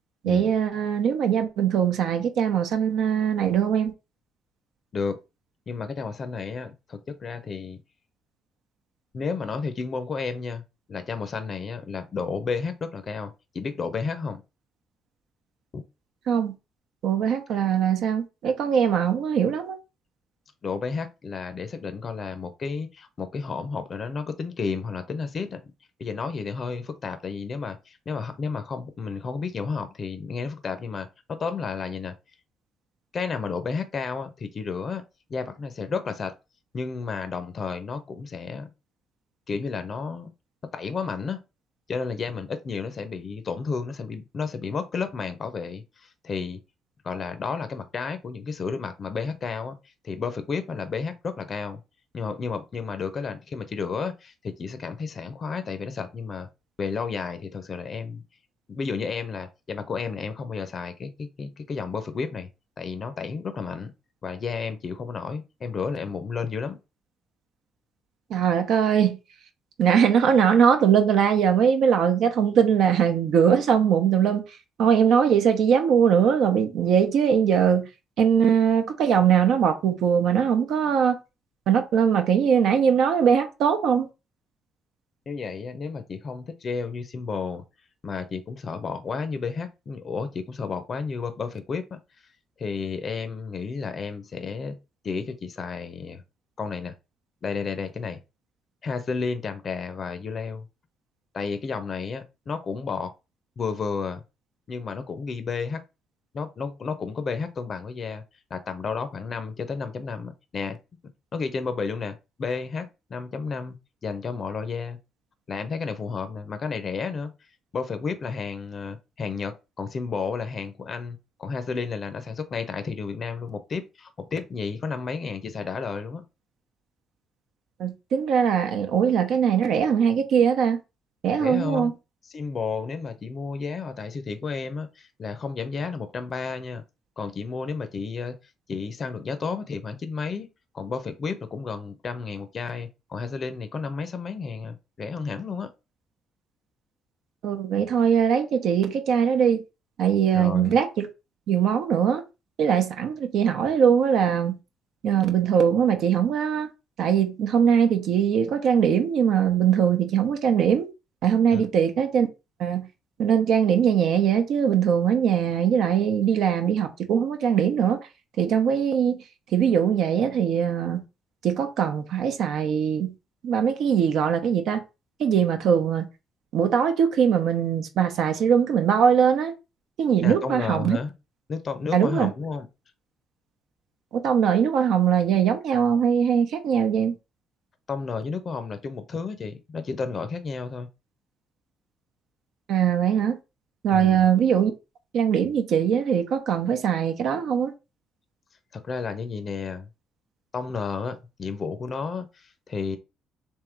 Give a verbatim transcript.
Vậy à, nếu mà da bình thường xài cái chai màu xanh à, này được không em? Được, nhưng mà cái chai màu xanh này á, thực chất ra thì nếu mà nói theo chuyên môn của em nha, là chai màu xanh này á, là độ pH rất là cao. Chị biết độ pH không? Không. Bộ pH là là sao? Đấy có nghe mà không có hiểu lắm á. Độ pH là để xác định coi là một cái một cái hỗn hợp nào đó nó có tính kiềm hoặc là tính axit á. Bây giờ nói vậy thì hơi phức tạp, tại vì nếu mà nếu mà nếu mà không mình không có biết về hóa học thì nghe nó phức tạp, nhưng mà nó tóm lại là vậy nè. Cái nào mà độ pH cao á, thì chị rửa da mặt nó sẽ rất là sạch, nhưng mà đồng thời nó cũng sẽ kiểu như là nó nó tẩy quá mạnh á, cho nên là da mình ít nhiều nó sẽ bị tổn thương, nó sẽ bị nó sẽ bị mất cái lớp màng bảo vệ. Thì gọi là đó là cái mặt trái của những cái sữa rửa mặt mà pH cao á. Thì Perfect Whip là pH rất là cao, nhưng mà nhưng mà nhưng mà được cái là khi mà chị rửa thì chị sẽ cảm thấy sảng khoái tại vì nó sạch, nhưng mà về lâu dài thì thật sự là em, ví dụ như em là da mặt của em là em không bao giờ xài cái cái cái cái, cái dòng Perfect Whip này, tại vì nó tẩy rất là mạnh và da em chịu không có nổi, em rửa là em mụn lên dữ lắm. Trời đất ơi. Nãy nói nói nói tùm lum tùm la, giờ mới mới lòi cái thông tin là rửa xong mụn tùm lum. Thôi em nói vậy sao chị dám mua nữa rồi bây- vậy chứ em giờ em à, có cái dòng nào nó bọt vừa vừa mà nó không có, mà nó mà kiểu như nãy như em nói pH tốt không? Nếu vậy á, nếu mà chị không thích gel như Simple mà chị cũng sợ bọt quá như pH, ủa chị cũng sợ bọt quá như Perfect Whip á, thì em nghĩ là em sẽ chỉ cho chị xài con này nè. Đây đây đây đây cái này, Hazelin tràm trà và dưa leo. Tại vì cái dòng này á nó cũng bọt vừa vừa, nhưng mà nó cũng ghi pH, nó nó nó cũng có pH cân bằng với da là tầm đâu đó khoảng năm cho tới năm chấm năm á. Nè, nó ghi trên bao bì luôn nè, pH năm chấm năm dành cho mọi loại da, là em thấy cái này phù hợp nè, mà cái này rẻ nữa. Perfect Whip là hàng ờ, hàng Nhật, còn Simple là hàng của Anh, còn Hazelin là, là nó sản xuất ngay tại thị trường Việt Nam luôn. Một tiếp một tiếp nhị có năm mấy ngàn, chị xài đã lời luôn á. Tính ra là ủa là cái này nó rẻ hơn hai cái kia hả ta? Rẻ Rẻ hơn đúng hơn. không? Simple nếu mà chị mua giá ở tại siêu thị của em á, là không giảm giá là một trăm ba mươi nha. Còn chị mua nếu mà chị ờ, chị săn được giá tốt á thì khoảng chín mấy. Còn Perfect Whip là cũng gần trăm ngàn một chai. Còn Hazelin này có năm mấy sáu mấy ngàn à. Rẻ hơn hẳn luôn á. Ừ, vậy thôi à, lấy cho chị cái chai đó đi. Tại vì à, Rồi. lát chị nhiều món nữa. Với lại sẵn chị hỏi luôn á là à, bình thường á mà chị không có, tại vì hôm nay thì chị có trang điểm nhưng mà bình thường thì chị không có trang điểm. Tại hôm nay đi Ừ. tiệc á trên à, nên trang điểm nhẹ nhẹ vậy á, chứ bình thường ở nhà với lại đi làm đi học chị cũng không có trang điểm nữa. Thì trong cái thì ví dụ như vậy á, thì à, chị có cần phải xài ba mấy cái gì gọi là cái gì ta? Cái gì mà thường à, buổi tối trước khi mà mình bà xài serum cái mình bôi lên á, cái gì À, nước hoa toner hồng hết. hả? Nước to, nước À hoa đúng rồi. hồng đúng không? Ủa tông nợ với nước hoa hồng là gì, giống nhau không hay hay khác nhau vậy em? Toner với nước hoa hồng là chung một thứ á chị. Nó chỉ tên gọi khác nhau thôi. À vậy hả? Rồi Ừ. à, ví dụ như trang điểm như chị á, thì có cần phải xài cái đó không á? Thật ra là như vậy nè. Toner á, nhiệm vụ của nó thì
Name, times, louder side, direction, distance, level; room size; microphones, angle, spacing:
voice 1, 0.2-3.9 16.3-16.5 17.0-19.8 68.3-69.2 69.8-74.4 74.8-77.9 78.2-81.2 81.7-84.1 127.8-130.8 131.2-131.9 147.4-149.6 150.0-151.1 151.5-152.2 152.6-154.6 155.0-156.7 157.0-160.9 161.2-162.3 162.6-162.9 163.2-168.0 168.4-169.2 169.5-171.0 171.4-173.1 173.4-174.8 175.2-176.1 176.5-179.5 180.0-181.0 181.9-182.3 184.1-187.1 192.7-193.4 193.8-194.7 195.1-197.7, right 8 dB, 75° right, 0.8 m, -21 dB
voice 2, 5.7-7.8 9.1-10.6 10.9-14.4 15.7-15.8 20.6-25.6 26.0-32.1 33.1-35.0 35.3-36.3 36.7-38.7 39.5-40.3 40.7-41.4 41.9-46.6 47.0-49.8 50.0-51.8 52.1-56.5 56.8-58.2 58.7-62.5 62.8-63.9 64.2-66.8 85.3-87.6 88.0-92.0 92.6-94.8 95.0-96.2 96.6-96.9 97.4-98.2 98.8-100.7 101.3-103.1 103.6-104.2 104.7-105.8 106.3-108.2 108.5-110.8 111.3-113.8 114.0-115.0 115.5-117.3 117.7-126.2 131.4-131.9 132.3-136.8 137.2-138.4 138.7-140.5 140.7-145.7 150.3-150.7 161.5-161.6 180.2-181.1 181.5-182.7 187.9-190.9 193.9-194.2 198.7-199.9 200.5-203.0, left 5 dB, 40° left, 0.6 m, -32 dB
3.6 x 2.8 x 4.5 m
cardioid pair, 115°, 0 cm